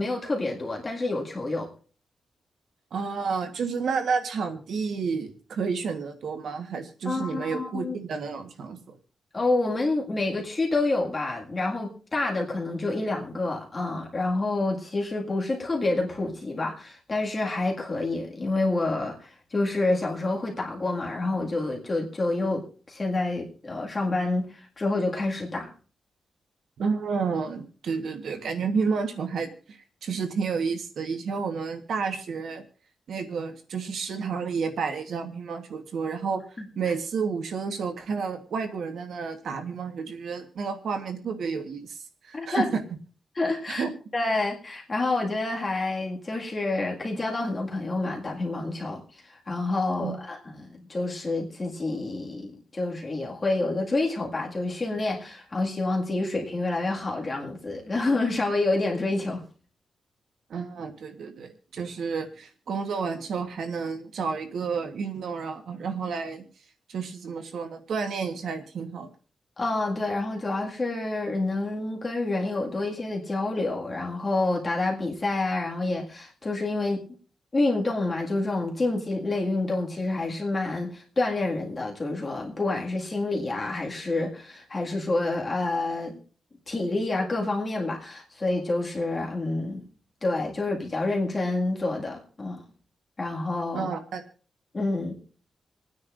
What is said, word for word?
没有特别多，但是有球友。哦，就是那那场地可以选择多吗？还是就是你们有固定的那种场所？哦，我们每个区都有吧，然后大的可能就一两个，嗯，然后其实不是特别的普及吧，但是还可以，因为我就是小时候会打过嘛，然后我就就就又现在呃上班之后就开始打。嗯，对对对，感觉乒乓球还就是挺有意思的。以前我们大学那个就是食堂里也摆了一张乒乓球桌，然后每次午休的时候看到外国人在那儿打乒乓球，就觉得那个画面特别有意思。对，然后我觉得还就是可以交到很多朋友嘛，打乒乓球，然后呃，就是自己就是也会有一个追求吧，就是训练，然后希望自己水平越来越好这样子，然后稍微有一点追求。嗯，对对对，就是工作完之后还能找一个运动，然后然后来就是怎么说呢，锻炼一下也挺好的。嗯，对，然后主要是能跟人有多一些的交流，然后打打比赛啊，然后也就是因为运动嘛，就是这种竞技类运动，其实还是蛮锻炼人的，就是说不管是心理呀，还是还是说呃体力啊各方面吧，所以就是嗯，对，就是比较认真做的，嗯，然后嗯，那嗯。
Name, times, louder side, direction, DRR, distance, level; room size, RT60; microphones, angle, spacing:
voice 1, 0.0-1.7 7.1-8.0 9.3-24.5 24.8-25.7 36.6-36.7 42.3-42.7 43.4-43.8 44.1-49.0 49.5-59.4 69.6-77.0 77.5-86.2 86.7-89.9 90.2-92.6 93.2-93.9 94.7-95.2, left 2 dB, 25° left, -1 dB, 1.9 m, -28 dB
voice 2, 2.9-8.8 26.8-32.6 33.1-36.4 36.7-42.7 43.8-43.9 50.0-50.2 60.5-66.5 66.9-69.1 93.7-94.2, right 5 dB, 75° right, 6 dB, 1.2 m, -30 dB
27.5 x 9.6 x 2.5 m, 0.40 s
wide cardioid pair, 175°, 0 cm